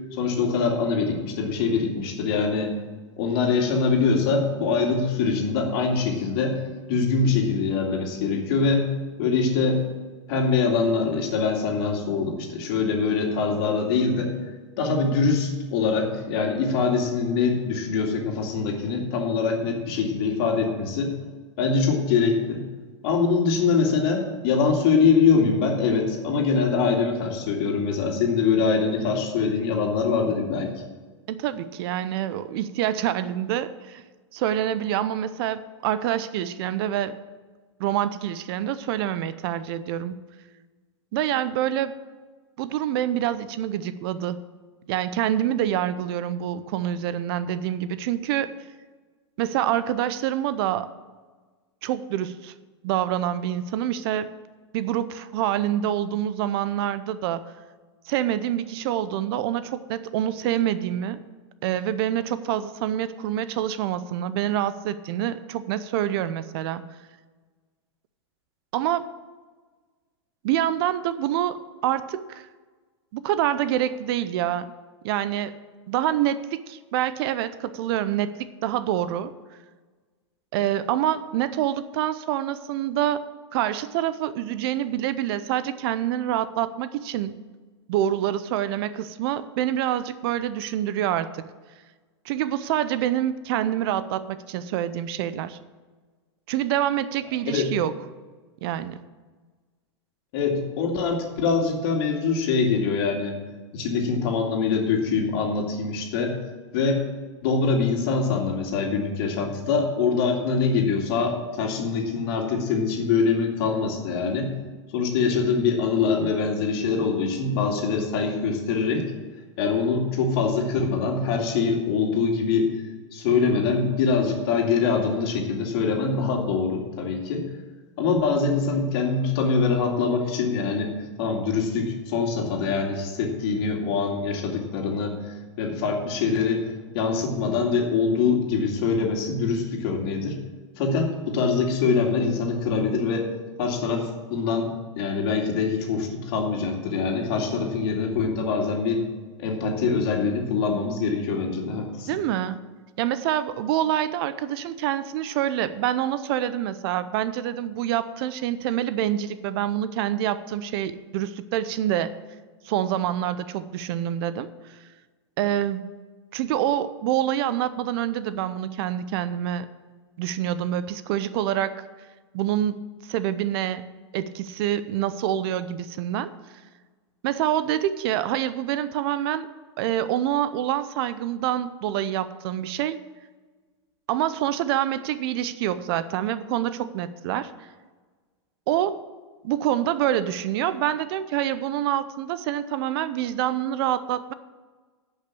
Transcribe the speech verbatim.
Sonuçta o kadar anı birikmiştir, bir şey birikmiştir. Yani onlar yaşanabiliyorsa bu ayrılık sürecinde aynı şekilde düzgün bir şekilde ilerlemesi gerekiyor ve böyle işte pembe yalanlarla işte ben senden soğudum işte şöyle böyle tarzlarla değil de daha bir dürüst olarak yani ifadesini ne düşünüyorsa kafasındakini tam olarak net bir şekilde ifade etmesi bence çok gerekli. Ama bunun dışında mesela yalan söyleyebiliyor muyum ben? Evet. Ama genelde aileme karşı söylüyorum mesela. Senin de böyle ailene karşı söylediğin yalanlar vardır belki. E tabii ki yani ihtiyaç halinde söylenebiliyor ama mesela arkadaşlık ilişkilerimde ve romantik ilişkilerimde söylememeyi tercih ediyorum. Da yani böyle bu durum benim biraz içimi gıcıkladı. Yani kendimi de yargılıyorum bu konu üzerinden dediğim gibi. Çünkü mesela arkadaşlarıma da çok dürüst davranan bir insanım. İşte bir grup halinde olduğumuz zamanlarda da sevmediğim bir kişi olduğunda ona çok net onu sevmediğimi e, ve benimle çok fazla samimiyet kurmaya çalışmamasını, beni rahatsız ettiğini çok net söylüyorum mesela. Ama bir yandan da bunu artık bu kadar da gerekli değil ya. Yani daha netlik belki evet katılıyorum. Netlik daha doğru. Ee, ama net olduktan sonrasında karşı tarafı üzeceğini bile bile sadece kendini rahatlatmak için doğruları söyleme kısmı beni birazcık böyle düşündürüyor artık. Çünkü bu sadece benim kendimi rahatlatmak için söylediğim şeyler. Çünkü devam edecek bir ilişki Evet. yok. Yani. Evet, orada artık birazcık daha mevzu şeye geliyor yani. İçindekini tam anlamıyla dökeyim, anlatayım işte. Ve dobra bir insansan da mesela günlük yaşantıda orada aklına ne geliyorsa karşındakinin artık senin için bir önemi kalmasın yani. Sonuçta yaşadığın bir anılar ve benzeri şeyler olduğu için bazı şeylere saygı göstererek yani onu çok fazla kırmadan her şeyin olduğu gibi söylemeden birazcık daha geri adımlı şekilde söylemen daha doğru tabii ki. Ama bazen insan kendini tutamıyor ve rahatlamak için yani tamam dürüstlük son safhada yani hissettiğini, o an yaşadıklarını ve farklı şeyleri yansıtmadan ve olduğu gibi söylemesi dürüstlük örneğidir. Fakat bu tarzdaki söylemler insanı kırabilir ve karşı taraf bundan yani belki de hiç hoşnut kalmayacaktır yani. Karşı tarafın yerine koyup da bazen bir empati özelliğini kullanmamız gerekiyor bence de Değil haklısın. mi? Ya mesela bu olayda arkadaşım kendisini şöyle ben ona söyledim mesela bence dedim bu yaptığın şeyin temeli bencillik ve ben bunu kendi yaptığım şey dürüstlükler için de son zamanlarda çok düşündüm dedim. Ee, Çünkü o bu olayı anlatmadan önce de ben bunu kendi kendime düşünüyordum. Böyle psikolojik olarak bunun sebebi ne, etkisi nasıl oluyor gibisinden. Mesela o dedi ki hayır bu benim tamamen e, ona olan saygımdan dolayı yaptığım bir şey. Ama sonuçta devam edecek bir ilişki yok zaten ve bu konuda çok nettiler. O bu konuda böyle düşünüyor. Ben de diyorum ki hayır bunun altında senin tamamen vicdanını rahatlatmak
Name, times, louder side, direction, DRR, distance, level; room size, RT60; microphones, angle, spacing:
voice 1, 0.1-2.7 3.2-6.6 6.9-8.9 9.2-9.8 10.3-14.3 14.8-21.1 21.6-22.6 23.0-30.7 97.5-97.7 100.3-103.3 103.7-106.3 106.7-107.0 107.4-114.5 114.9-119.0 119.6-122.7 123.1-127.4 128.0-130.9 131.2-136.7 136.9-140.4 140.8-143.3 143.6-149.0 149.4-152.1, left 5 dB, 55° left, 1 dB, 2.4 m, -24 dB
voice 2, 31.3-34.0 34.3-37.2 37.8-40.2 41.1-41.9 42.6-44.4 44.9-48.5 49.4-50.9 51.8-52.5 52.8-54.3 54.7-57.4 58.1-61.2 61.6-66.8 68.7-69.1 70.4-72.5 73.1-74.7 75.0-75.6 75.9-78.4 78.6-79.3 80.5-83.2 83.5-87.4 87.9-91.4 92.2-95.6 96.5-98.0 98.6-99.0 152.1-152.6 153.0-162.1 162.6-164.8 165.4-165.9 166.3-169.7 170.2-171.8 172.3-173.8 174.1-176.3 177.2-179.5 179.8-183.0 184.1-187.7 188.7-189.0 189.4-194.3, right 11 dB, 55° right, 14 dB, 0.6 m, -26 dB
10.0 x 5.6 x 8.5 m, 1.4 s
hypercardioid pair, 110°, 15 cm